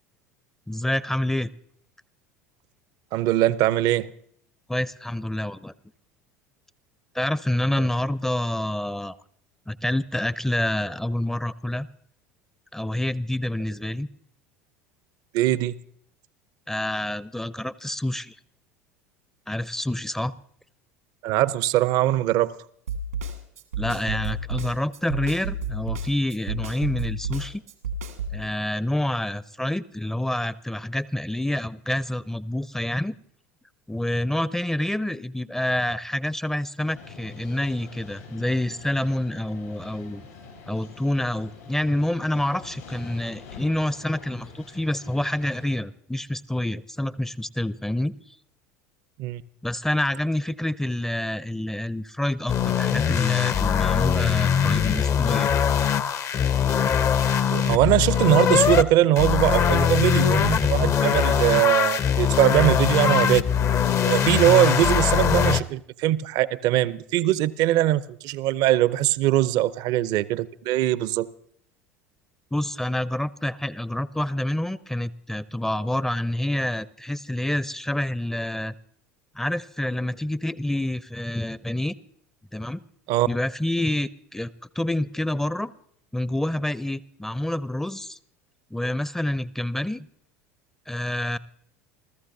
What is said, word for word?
ازيك عامل ايه؟ الحمد لله، انت عامل ايه؟ كويس الحمد لله والله. تعرف ان انا النهارده اكلت اكله اول مره اكلها، او هي جديده بالنسبه لي. ايه دي؟ آه د- جربت السوشي. عارف السوشي صح؟ انا عارفه الصراحه، عمري ما جربته. لا يعني ك- جربت الرير. هو في نوعين من السوشي. آه نوع فرايد اللي هو بتبقى حاجات مقليه او جاهزه مطبوخه يعني. ونوع تاني رير بيبقى حاجات شبه السمك الني كده زي السلمون او او او التونة او يعني المهم انا ما اعرفش كان ايه نوع السمك اللي محطوط فيه، بس هو حاجة رير مش مستوية، سمك مش مستوي فاهمني. مم. بس انا عجبني فكرة ال ال الفرايد اكتر، الحاجات ال- المعمولة فرايد المستوية. هو انا شفت النهارده صوره كده ان هو بيبقى بيبقى فيديو، واحد بيعمل آه، بيتفرج بيعمل فيديو يعني وهو بياكل. ففي اللي هو الجزء السمك ده انا ش- فهمته حق... تمام. في الجزء التاني ده انا ما فهمتوش، اللي هو المقلي اللي هو بحسه فيه رز او في حاجه زي كده، ده ايه بالظبط؟ بص انا جربت ح- جربت واحدة منهم، كانت بتبقى عبارة عن ان هي تحس اللي هي شبه عارف لما تيجي تقلي في بانيه. تمام. اه. بيبقى فيه ك- توبينج كده بره، من جواها بقى ايه معموله بالرز ومثلا الجمبري. آه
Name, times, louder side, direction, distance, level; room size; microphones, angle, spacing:
voice 1, 0.7-1.5 4.7-5.7 7.1-9.2 9.7-11.9 12.7-14.1 16.7-18.3 19.5-20.3 23.8-27.6 28.3-33.2 33.9-40.3 40.7-48.1 49.6-55.5 72.5-78.7 79.4-81.9 82.5-82.8 83.3-85.7 86.1-88.2 88.7-90.1 90.9-91.4, left 1 dB, 5° left, 0.6 m, -27 dB
voice 2, 3.1-4.1 15.3-15.8 21.2-22.6 49.2-49.4 57.5-63.5 64.0-71.3 83.1-83.3, right 14 dB, 55° right, 0.6 m, -21 dB
Snare drum, 22.9-28.4, right 2 dB, 90° right, 2.1 m, -31 dB
sound 1, 36.9-45.8, left 5 dB, 85° left, 7.5 m, -46 dB
sound 2, 52.5-58.8 59.2-65.6, left 8 dB, 40° left, 0.7 m, -21 dB
29.0 x 14.5 x 2.7 m
hypercardioid pair, 75°, 8 cm